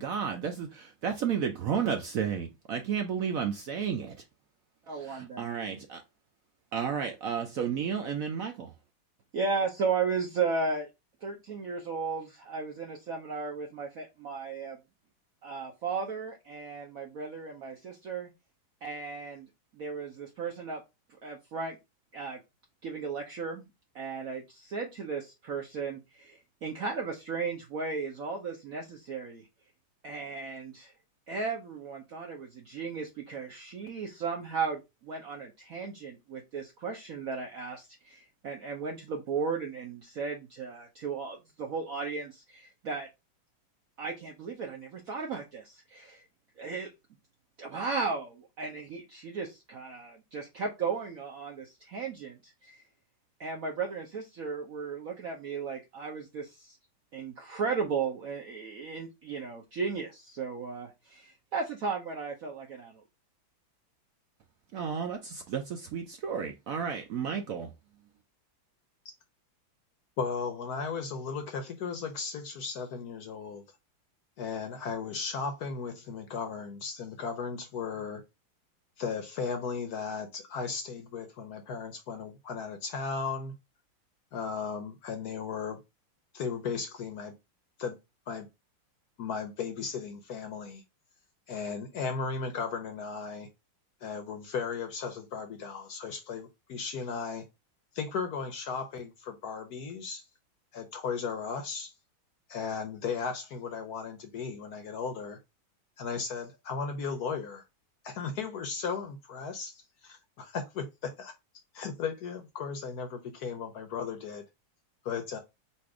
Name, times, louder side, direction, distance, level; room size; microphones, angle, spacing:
voice 1, 0.0-4.1 5.1-6.0 6.7-8.7 64.7-67.7, right 7 dB, 75° right, 0.7 m, -32 dB
voice 2, 4.9-5.6 9.3-10.9 11.2-14.8 15.4-18.3 18.8-19.5 19.7-20.8 21.2-21.8 22.1-22.4 22.8-23.7 23.9-29.5 30.0-30.9 31.3-43.1 44.0-46.2 46.6-46.9 47.6-52.8 53.4-56.8 57.1-63.0, right 5 dB, 55° right, 1.0 m, -35 dB
voice 3, 70.2-73.6 74.4-78.2 79.0-83.5 84.3-85.8 86.3-87.3 87.8-88.0 88.3-88.5 89.2-90.8 91.5-93.5 94.0-97.4 97.9-100.2 100.7-101.9 102.5-105.4 106.0-107.6 108.0-111.3 111.7-114.5 115.0-115.4, left 5 dB, 65° left, 1.0 m, -36 dB
4.2 x 2.6 x 4.7 m
omnidirectional pair, 2.1 m